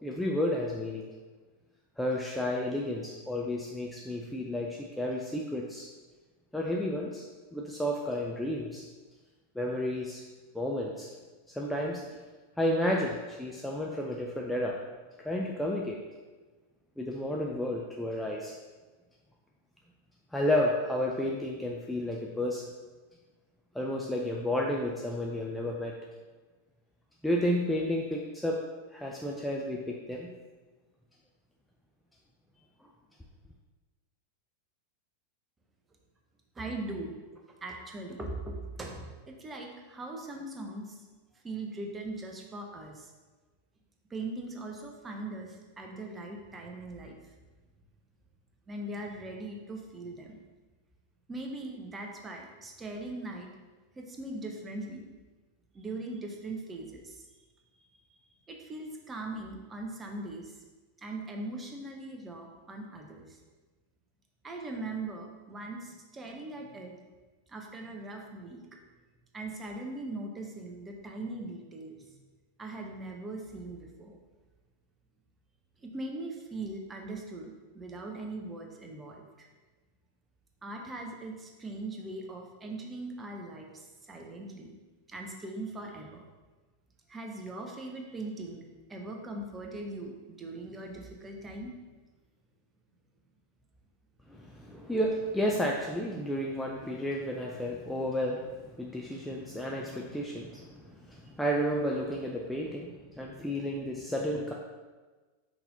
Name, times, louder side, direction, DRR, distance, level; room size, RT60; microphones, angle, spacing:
voice 1, 0.0-1.0 2.0-5.9 6.5-7.2 7.5-8.8 9.5-10.2 10.5-11.1 11.5-12.0 12.6-14.8 15.2-16.0 17.0-18.6 20.3-22.6 23.7-25.9 27.2-28.6 28.9-30.3 94.3-104.5, left 1 dB, 5° left, -2 dB, 0.5 m, -31 dB
voice 2, 36.5-37.2 37.6-41.1 41.3-43.1 44.1-47.4 48.7-50.4 51.3-53.5 53.9-55.0 55.7-57.2 57.8-58.0 58.5-60.6 61.0-63.4 64.4-67.0 67.5-68.6 69.3-72.2 72.6-74.2 75.8-77.5 77.7-79.5 80.6-84.7 85.1-86.2 87.1-88.6 88.9-91.8, right 2 dB, 15° right, 2 dB, 0.9 m, -40 dB
5.9 x 4.3 x 3.9 m, 1.3 s
figure-of-eight pair, 90°, 0 cm